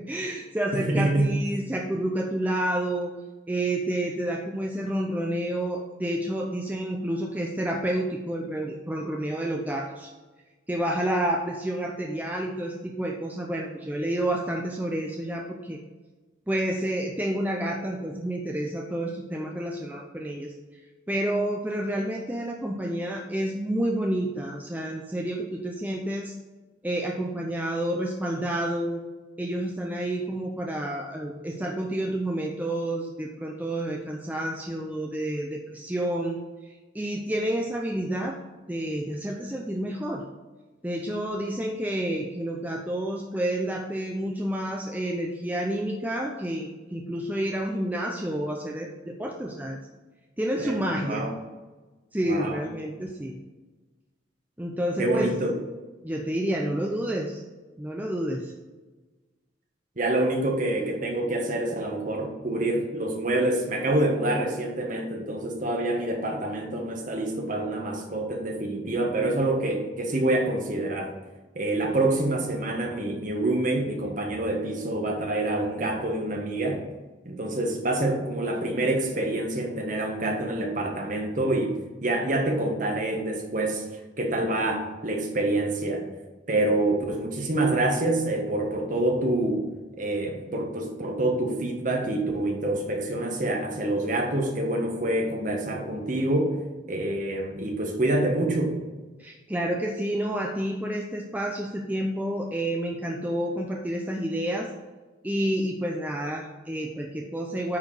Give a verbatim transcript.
Se acerca a ti, se acurruca a tu lado, eh, te, te da como ese ronroneo. De hecho, dicen incluso que es terapéutico el ron- ronroneo de los gatos, que baja la presión arterial y todo ese tipo de cosas. Bueno, pues yo he leído bastante sobre eso ya porque pues eh, tengo una gata, entonces me interesa todos estos temas relacionados con ellas. Pero, pero realmente la compañía es muy bonita, o sea, en serio que tú te sientes eh, acompañado, respaldado, ellos están ahí como para eh, estar contigo en tus momentos de pronto de cansancio, de depresión, y tienen esa habilidad de, de hacerte sentir mejor. De hecho, dicen que, que los gatos pueden darte mucho más eh, energía anímica que, que incluso ir a un gimnasio o hacer de- deporte, o sea, es- tienen su Eh, magia, wow, sí, wow, realmente sí. qué Entonces, pues bonito. yo te diría, no lo dudes, no lo dudes. Ya lo único que, que tengo que hacer es a lo mejor cubrir los muebles. Me acabo de mudar recientemente, entonces todavía mi departamento no está listo para una mascota en definitiva, pero es algo que, que sí voy a considerar. Eh, la próxima semana mi, mi roommate, mi compañero de piso, va a traer a un gato de una amiga. Entonces va a ser como la primera experiencia en tener a un gato en el departamento y ya, ya te contaré después qué tal va la experiencia. Pero pues muchísimas gracias eh, por, por todo tu eh, por, pues, por todo tu feedback y tu introspección hacia, hacia los gatos. Qué bueno fue conversar contigo eh, y pues cuídate mucho. Claro que sí, no, a ti por este espacio, este tiempo, eh, me encantó compartir estas ideas y, y pues nada, eh, cualquier cosa igual.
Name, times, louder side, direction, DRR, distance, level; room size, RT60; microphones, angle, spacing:
voice 1, 0.0-3.1 3.5-10.1 10.7-15.8 16.5-20.5 21.1-26.3 26.8-29.0 29.4-36.4 36.9-38.4 38.7-40.2 40.8-49.8 50.4-51.2 52.1-53.4 54.6-55.3 56.0-57.4 57.8-58.5 99.2-104.7 105.2-107.8, right 1 dB, 10° right, 0 dB, 0.5 m, -29 dB
voice 2, 0.7-1.3 50.6-51.3 52.2-52.6 55.0-55.5 60.0-71.1 71.5-76.8 77.2-81.7 82.0-83.8 84.2-86.0 86.5-89.6 90.0-96.6 96.9-98.7, right 1 dB, 40° right, 1 dB, 1.4 m, -26 dB
9.5 x 4.5 x 4.8 m, 1.2 s
head